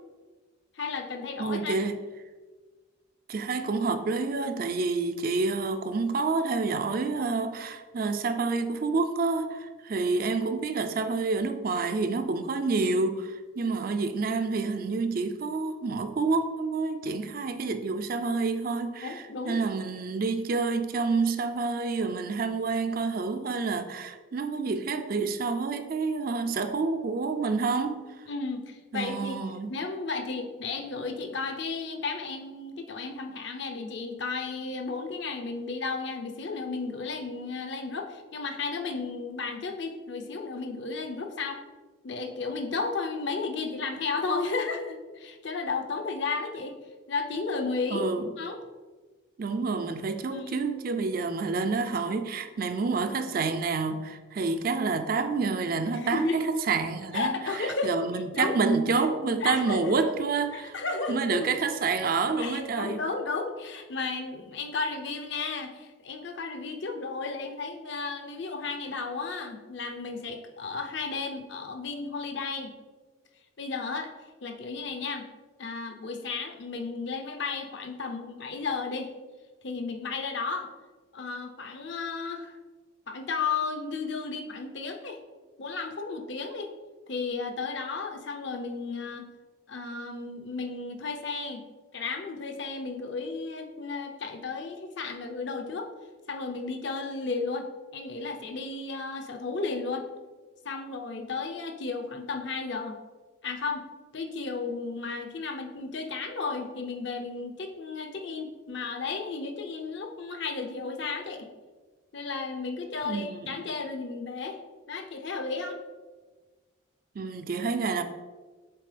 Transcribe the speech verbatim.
hay là cần thay đổi Ôi chị, ta? chị thấy cũng hợp lý á, tại vì chị ờ, cũng có theo dõi ờ, ờ, Safari của Phú Quốc á, thì em cũng biết là Safari ở nước ngoài thì nó cũng có nhiều, nhưng mà ở Việt Nam thì hình như chỉ có mỗi Phú Quốc nó mới triển khai cái dịch vụ Safari thôi. Đúng Nên là đúng. mình đi chơi trong Safari rồi mình tham quan coi thử coi là nó có gì khác biệt so với cái ờ, sở thú của mình không. Ừ. Ờ, Vậy thì nếu vậy thì để gửi chị coi cái cái mà em cái chỗ em tham khảo nha, để chị coi bốn cái ngày mình đi đâu nha, rồi xíu nữa mình gửi lên lên group, nhưng mà hai đứa mình bàn trước đi rồi xíu nữa mình gửi lên group sau, để kiểu mình chốt thôi, mấy người kia chỉ làm theo thôi cho nó đỡ tốn thời gian đó chị, ra chín người mười ý đúng ừ, không? đúng rồi, mình phải chốt Ừ. trước chứ bây giờ mà lên đó hỏi mày muốn ở khách sạn nào thì chắc là tám người là nó tám cái khách sạn rồi đó. Rồi mình chắc Đúng mình chốt mình tới mùa quýt quá mới được cái khách sạn ở luôn á trời. đúng đúng đúng. Mà em coi review nha, em cứ coi review trước rồi là em thấy uh, ví dụ hai ngày đầu á là mình sẽ ở hai đêm ở Vin Holiday. Bây giờ á là kiểu như này nha, à, buổi sáng mình lên máy bay khoảng tầm bảy giờ đi, thì mình bay ra đó ờ, khoảng ờ, khoảng cho dư dư đi khoảng tiếng đi, bốn mươi lăm phút một tiếng đi, thì ờ, tới đó xong rồi mình ờ, ờ, mình thuê xe, cả đám mình thuê xe mình gửi ờ, chạy tới khách sạn rồi gửi đồ trước, xong rồi mình đi chơi liền luôn. Em nghĩ là sẽ đi ờ, sở thú liền luôn, xong rồi tới chiều khoảng tầm hai giờ, à không, tới chiều mà khi nào mình chơi chán rồi thì mình về mình check check in, mà ở đấy thì như check in lúc hai giờ chiều hay sao á chị, nên là mình cứ Ừ. chơi chán chê rồi thì mình về. Đó, chị thấy hợp lý không? Ừ, chị thấy ngày là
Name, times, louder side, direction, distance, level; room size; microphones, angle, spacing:
voice 1, 0.7-1.8 19.0-19.6 28.3-29.4 29.7-41.6 42.0-46.8 47.1-48.6 50.3-50.7 55.9-56.4 57.1-59.0 59.4-59.9 60.5-61.5 62.4-72.7 73.6-74.1 74.4-75.3 75.6-79.1 79.6-80.7 81.1-82.6 83.1-85.2 85.6-86.7 87.1-89.3 89.7-91.7 91.9-95.9 96.3-100.1 100.6-103.0 103.4-103.8 104.1-111.5 112.1-114.6 114.9-115.8, left 4 dB, 55° left, 0.6 m, -33 dB
voice 2, 1.4-2.0 3.3-28.0 28.9-29.7 47.9-48.3 49.4-60.7 61.1-63.0 113.1-113.6 117.2-118.0, right 4 dB, 45° right, 0.4 m, -28 dB
7.6 x 3.8 x 3.3 m
head